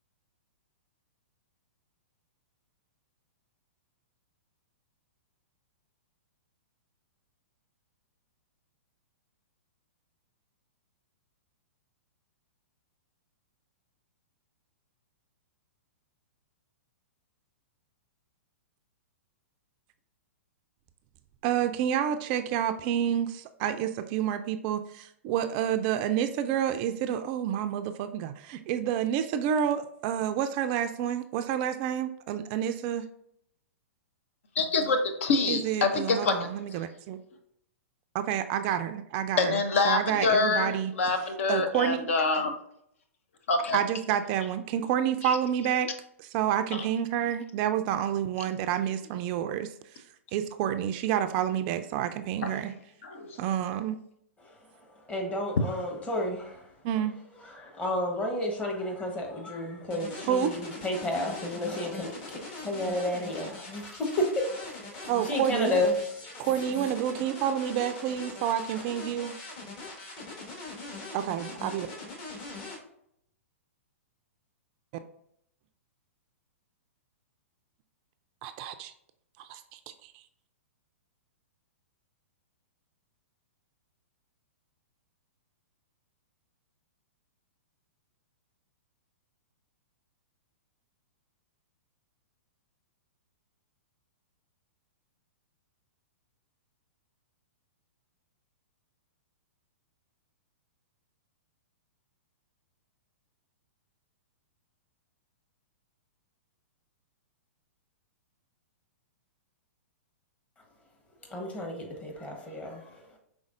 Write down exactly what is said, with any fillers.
Uh, can y'all check y'all pings? I It's a few more people. What uh the Anissa girl, is it a oh my motherfucking god. Is the Anissa girl, uh what's her last one? What's her last name? An- Anissa? I think it's with the T. Is it I think uh, it's hold like on, let me go back to Okay, I got her. I got and her. Then so I got everybody. Lavender uh, Courtney. And, um, okay. I just got that one. Can Courtney follow me back so I can ping her? That was the only one that I missed from yours. It's Courtney. She gotta follow me back so I can ping her. Um and don't um Tori. Hmm. Um, Rania is trying to get in contact with Drew because she uses PayPal, so you know she can come out of that here. Oh, she Courtney. In Canada. Courtney, you in the group? Can you follow me back, please, so I can ping you? Okay, I'll be back. I got you. I'm gonna sneak you in. I'm trying to get the PayPal for y'all.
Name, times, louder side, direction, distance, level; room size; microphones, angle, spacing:
voice 1, 21.4-33.0 35.5-37.2 38.1-39.6 39.8-40.9 41.5-42.1 43.7-45.9 46.2-49.7 50.3-52.7 53.4-54.0 56.8-57.1 60.3-60.5 65.1-65.8 66.4-69.3 71.1-71.9 78.4-78.9 79.4-80.2, right 9 dB, 40° right, 0.3 m, -29 dB
voice 2, 34.6-36.4 39.4-42.5 43.5-43.8 45.2-45.4 53.0-53.4, left 4 dB, 65° left, 0.7 m, -26 dB
voice 3, 55.0-56.7 57.4-66.5 111.2-113.2, left 1 dB, 15° left, 1.0 m, -32 dB
sound 1, 59.9-72.7, left 3 dB, 45° left, 1.6 m, -42 dB
5.1 x 3.5 x 2.5 m
hypercardioid pair, 115°, 8 cm